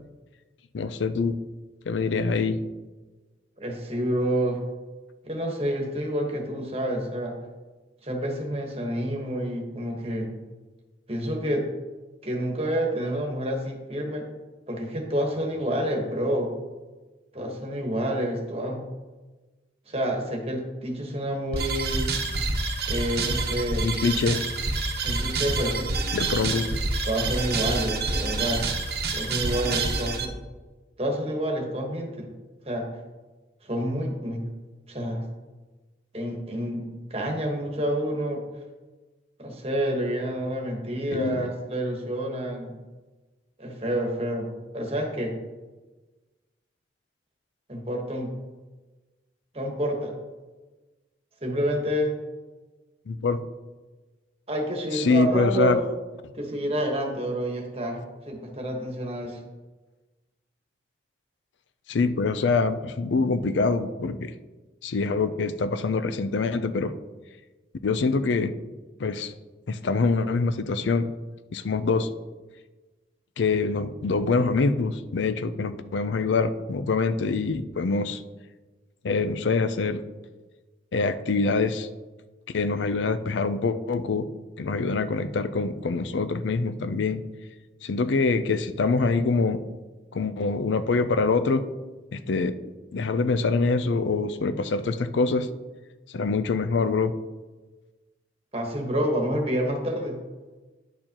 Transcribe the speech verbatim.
No sé tú, ¿qué me dirías ahí? Pues sí, bro. Que no sé, yo estoy igual que tú, ¿sabes? O sea, muchas veces me desanimo y como que pienso que, que nunca voy a tener una mujer así firme, porque es que todas son iguales, bro. Todas son iguales, todas. O sea, sé que el dicho suena muy, eh, no Un sé, cliché un cliché, pero de promo. todas son iguales, de verdad. Todas son iguales, todas son, todas son iguales, todas mienten. O sea, son muy, muy, o sea, en, engañan mucho a uno, no sé, le vienen a una mentiras, lo ilusionan. Es feo, es feo. Pero ¿sabes qué? No importa, un- no importa. Simplemente Por- hay que seguir Sí, pues, o sea, trabajando, hay que seguir adelante, bro, y ya está, sin prestar atención a eso. sí, pues, o sea, es un poco complicado porque sí es algo que está pasando recientemente, pero yo siento que, pues, estamos en una misma situación y somos dos, que nos- dos buenos amigos, de hecho, que nos podemos ayudar mutuamente y podemos, eh, no sé, hacer eh, actividades que nos ayuden a despejar un poco, que nos ayuden a conectar con, con nosotros mismos también. Siento que, que si estamos ahí como, como un apoyo para el otro, este, dejar de pensar en eso o sobrepasar todas estas cosas será mucho mejor, bro. Fácil, bro, vamos al billar más tarde.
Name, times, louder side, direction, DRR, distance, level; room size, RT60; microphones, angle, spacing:
voice 1, 0.7-1.4 1.9-2.6 23.8-24.4 26.1-26.7 41.1-41.5 53.1-53.4 54.9-55.8 61.9-64.3 64.8-66.9 67.8-68.5 69.0-69.3 69.7-71.0 71.5-72.1 73.4-78.2 79.0-80.0 80.9-81.9 82.5-84.3 84.6-87.2 87.8-89.6 90.1-91.6 92.1-92.5 92.9-95.5 96.1-97.1, left 4 dB, 80° left, 12 dB, 0.5 m, -25 dB
voice 2, 3.6-4.6 5.2-7.4 8.0-10.3 11.1-11.7 12.2-14.3 14.7-16.5 17.3-18.8 19.9-22.1 22.9-23.9 25.0-25.9 27.0-28.6 29.1-30.3 31.0-32.3 32.6-32.9 33.6-34.4 34.9-35.3 36.1-38.4 39.4-42.7 43.6-45.4 47.7-48.3 49.5-50.2 51.4-52.1 54.5-55.8 56.3-59.4 98.5-100.2, equal, 30° right, 1 dB, 1.3 m, -28 dB
sound 1, 21.5-30.3, right 3 dB, 55° right, 1.0 m, -27 dB
10.5 x 6.7 x 2.9 m, 1.2 s
head